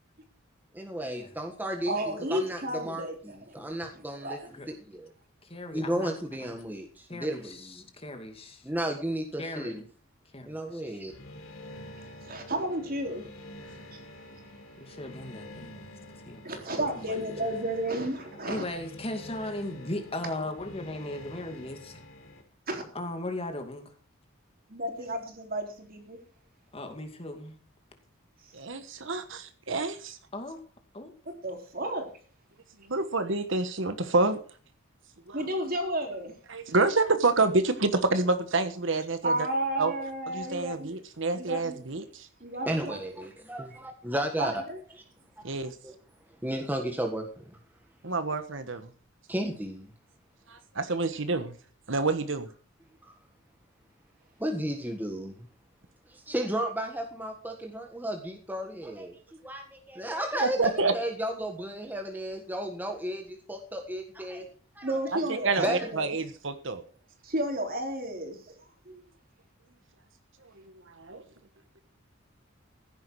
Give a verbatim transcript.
Anyways, don't start digging because oh, I'm not the mark. So I'm not gonna listen to you. Carrie, you're going too damn much. Carrie, Carrie. No, you need to Carrie. Carrie. You know what? How about you? You should have done that. Stop damn it, baby. Anyways, Keshawn and uh, what your name is? Demarius. Um, what are y'all doing? Nothing. I'm just inviting some people. Oh, me too. Yes. Uh, yes. Oh. Oh. What the fuck? Who the fuck did you think she? What the fuck? We do was your word. Girl, shut the fuck up, bitch. You get the fuck out of this motherfucking thing. Stupid ass, nasty ass. Uh, oh, what you saying, bitch? Nasty ass, bitch. Anyway, Jaja. Yes. You need to come get your boyfriend. What my boyfriend do? Kenzie. I said, what did she do? I mean, what he do? What did you do? She drunk by half of my fucking drink with her deep throated ass. Okay, y'all go bun having ass. Yo, no edges, fucked up edges ass. No, I can't got no edges. My edges fucked up. She on your ass.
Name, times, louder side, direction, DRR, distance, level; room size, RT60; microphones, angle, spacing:
voice 1, 0.7-4.6 4.9-5.1 5.7-7.8 8.6-9.8 10.5-11.1 42.6-44.6 44.9-45.0 45.4-45.5 45.8-46.0 46.4-47.4 49.3-49.9 53.0-53.1 54.4-55.5 56.1-64.5 64.7-64.9 65.6-65.9, right 1 dB, 10° right, 3 dB, 1.6 m, -33 dB
voice 2, 1.9-3.5 4.2-4.5 12.2-13.3 16.4-18.6 22.7-22.8 24.7-26.2 31.4-32.1 35.3-36.4 39.2-41.0 41.3-41.8 42.4-43.0 44.4-44.8 64.8-66.0 67.2-68.5 68.9-69.0, right 1 dB, 45° right, 4 dB, 3.8 m, -32 dB
voice 3, 5.4-6.1 6.4-6.5 7.1-8.7 9.4-9.8 10.3-11.0 14.8-16.0 16.3-17.2 18.5-22.0 22.9-23.9 25.0-25.1 26.7-27.6 30.3-30.6 30.9-31.1, left 1 dB, 30° left, 6 dB, 2.4 m, -38 dB
sound 1, 11.1-22.4, left 1 dB, 90° left, 3.7 m, -47 dB
voice 4, 28.5-30.2 32.9-34.4 35.3-35.5 36.5-39.3 39.8-39.9 40.3-42.3 45.4-45.8 48.0-48.9 50.5-51.5 51.9-52.5 60.4-60.9 65.4-66.8 70.7-71.2, right 3 dB, 65° right, 9 dB, 1.3 m, -28 dB
15.5 x 10.5 x 4.8 m, 0.42 s
head